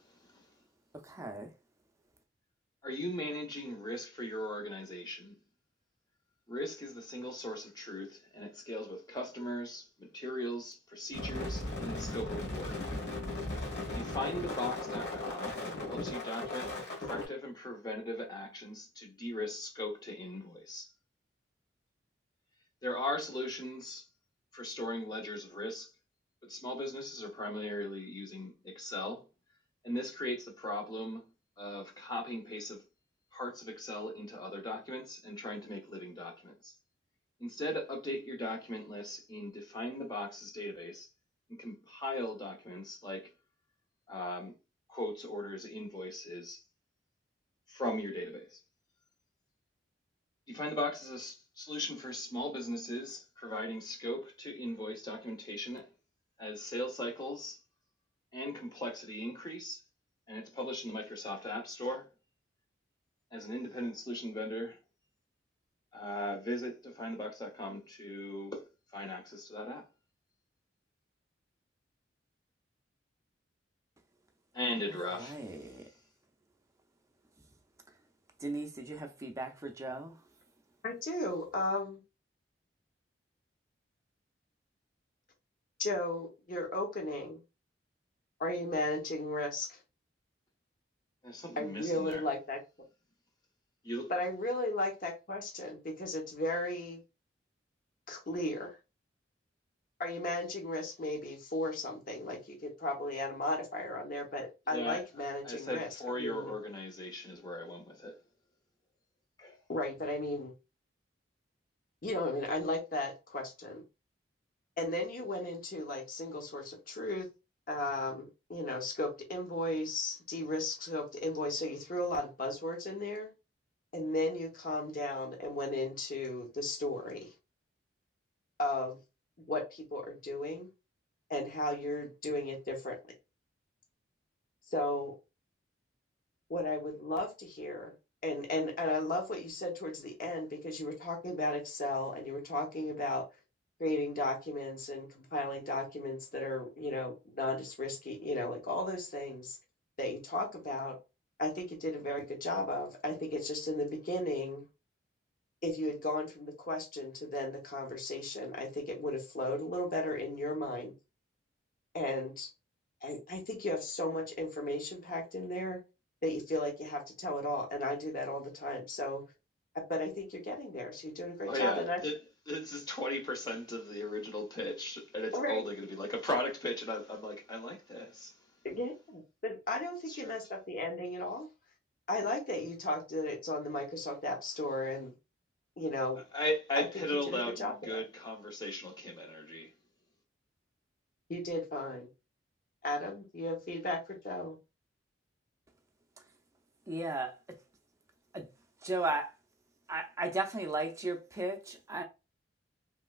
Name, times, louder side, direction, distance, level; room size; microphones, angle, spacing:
voice 1, 1.0-1.5 74.9-75.8 78.4-80.2 196.9-197.4 198.3-198.5 198.8-199.3 199.9-202.0, right 2 dB, 15° right, 0.5 m, -36 dB
voice 2, 2.8-5.3 6.5-12.9 13.9-15.5 15.8-16.7 17.0-20.9 22.8-24.1 24.5-25.9 26.4-29.2 29.8-31.2 31.6-32.8 33.3-36.7 37.4-41.1 41.6-43.3 44.1-44.5 44.9-46.6 47.7-48.6 50.5-55.9 56.4-57.6 58.3-59.8 60.3-62.1 63.3-64.8 65.9-68.7 68.9-69.9 74.5-75.7 91.2-92.2 93.8-94.1 104.7-105.0 105.4-108.1 109.4-109.6 171.5-172.2 172.5-178.3 180.1-180.3 186.1-189.7, left 1 dB, 25° left, 0.8 m, -38 dB
sound 1, 11.1-17.3, left 2 dB, 65° left, 1.5 m, -37 dB
voice 3, 80.8-82.0 85.8-87.4 88.4-89.8 91.6-92.6 94.1-97.0 98.1-98.8 100.0-105.9 106.2-106.5 109.7-110.5 112.0-113.8 114.8-117.3 117.7-123.3 123.9-127.3 128.6-129.0 129.5-130.7 131.3-133.0 134.7-135.1 136.5-137.9 138.2-143.2 143.8-149.6 150.0-150.9 151.4-154.7 155.6-160.9 161.9-162.5 163.0-165.8 166.2-169.2 169.7-172.0 175.3-175.7 178.6-181.5 182.1-185.1 185.8-186.2 186.8-188.0 191.3-192.1 192.8-194.6, left 1 dB, 50° left, 0.9 m, -35 dB
3.2 x 2.9 x 2.3 m
head